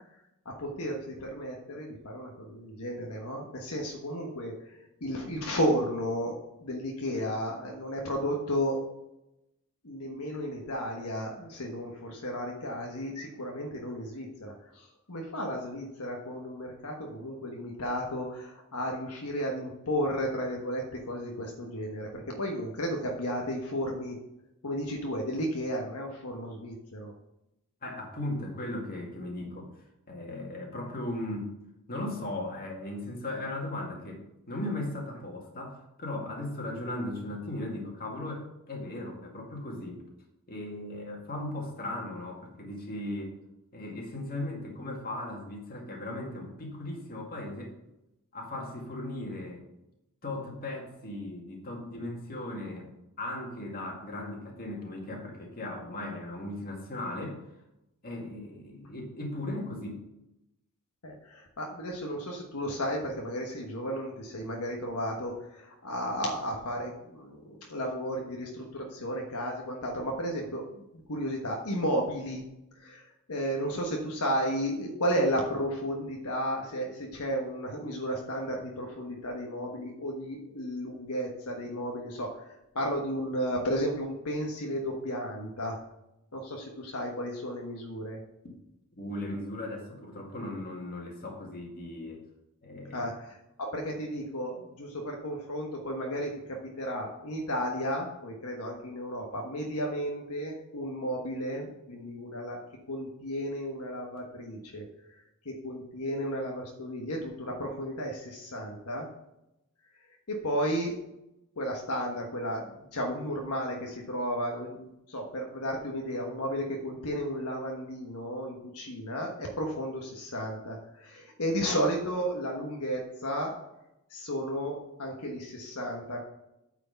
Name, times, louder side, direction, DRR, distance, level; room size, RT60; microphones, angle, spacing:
voice 1, 0.4-6.3 6.6-8.9 9.8-24.2 24.6-27.1 61.0-72.4 72.7-85.8 86.3-88.2 92.9-102.6 102.9-109.1 110.3-110.9 111.6-123.6 124.1-126.2, equal, 80° left, 0 dB, 1.3 m, -33 dB
voice 2, 27.8-29.7 30.1-31.5 31.9-40.0 40.5-43.3 43.7-47.8 48.3-49.7 50.2-52.9 53.2-57.4 58.0-60.0 89.0-92.2 92.6-93.1, left 1 dB, 45° left, 0 dB, 2.2 m, -37 dB
9.2 x 4.9 x 6.9 m, 0.89 s
head